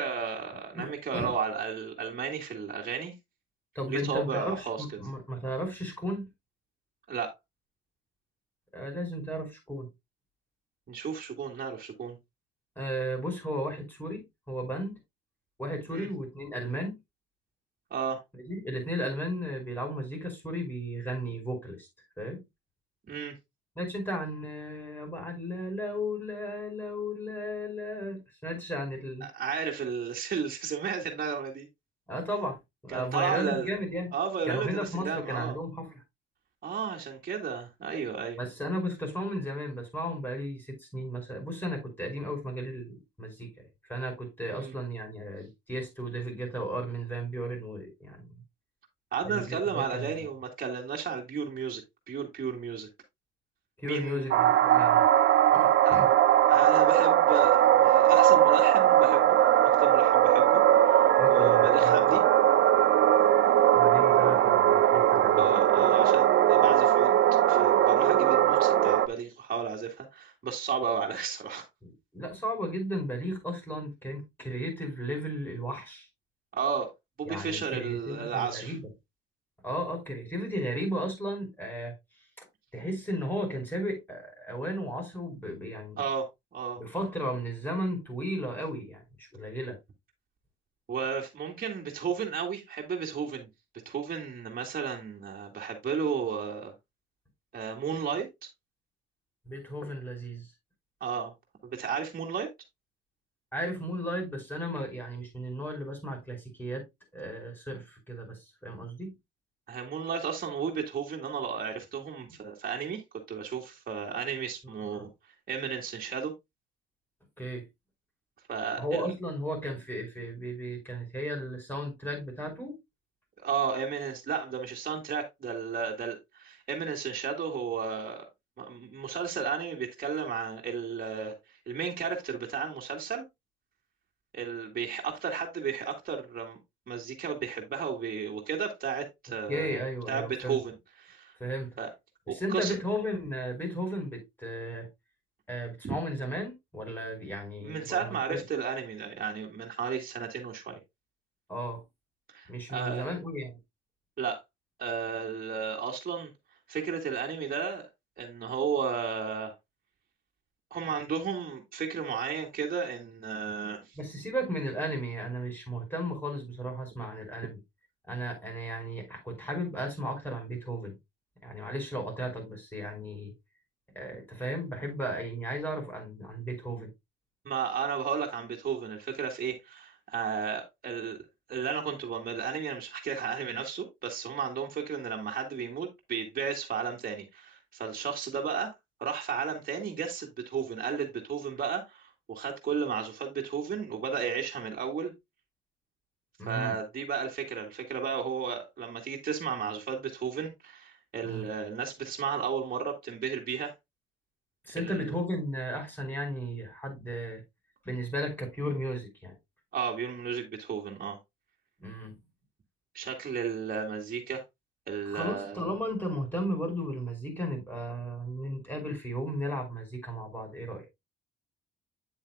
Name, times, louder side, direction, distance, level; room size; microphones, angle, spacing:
voice 1, 0.0-3.1 3.9-4.8 7.1-7.3 10.9-12.2 15.9-16.1 17.9-18.2 23.1-23.3 29.2-31.7 32.9-33.7 34.1-35.6 36.6-38.4 44.5-44.7 49.1-51.8 52.1-52.9 53.8-54.4 55.8-56.2 56.5-59.4 59.6-62.2 65.4-67.1 67.5-71.6 76.5-76.9 77.2-78.7 86.0-86.8 90.9-93.5 93.9-96.7 97.5-98.3 101.0-101.3 101.7-102.5 109.7-113.0 113.3-115.1 115.5-116.3 118.5-119.1 123.4-128.2 128.6-131.3 131.7-133.2 134.3-136.6 136.9-141.3 141.8-141.9 142.3-142.7 145.8-145.9 147.6-150.8 152.3-153.1 154.2-154.4 154.8-156.3 156.7-157.9 158.2-159.5 160.7-163.9 177.5-181.2 181.5-188.7 189.0-195.1 196.5-203.7 204.8-205.1 209.7-211.2 212.9-214.4 214.9-215.7, right 6 dB, 45° right, 2.2 m, -33 dB
voice 2, 0.7-1.3 3.8-6.3 8.7-9.9 12.8-15.0 15.6-17.0 18.5-21.9 22.2-22.4 23.8-29.3 32.1-34.1 34.5-36.0 38.4-43.5 43.9-48.3 49.2-50.2 53.8-55.1 55.5-56.1 61.2-62.0 63.7-65.4 71.8-76.1 77.3-78.8 79.6-81.9 82.4-82.5 82.7-86.0 86.8-89.8 99.5-100.5 103.5-106.8 107.1-109.1 114.9-115.1 117.4-117.6 118.8-122.8 139.5-140.6 141.4-141.7 142.3-144.9 145.5-148.4 151.5-151.8 152.5-153.6 164.0-167.6 168.1-171.0 171.4-173.3 174.0-176.9 196.4-196.8 201.2-201.5 204.6-207.4 207.9-209.4 211.8-212.2 215.1-220.9, equal, 10° left, 5.4 m, -35 dB
sound 1, 54.3-69.1, right 12 dB, 75° right, 0.6 m, -20 dB
9.2 x 7.2 x 2.4 m
cardioid pair, 90°, 20 cm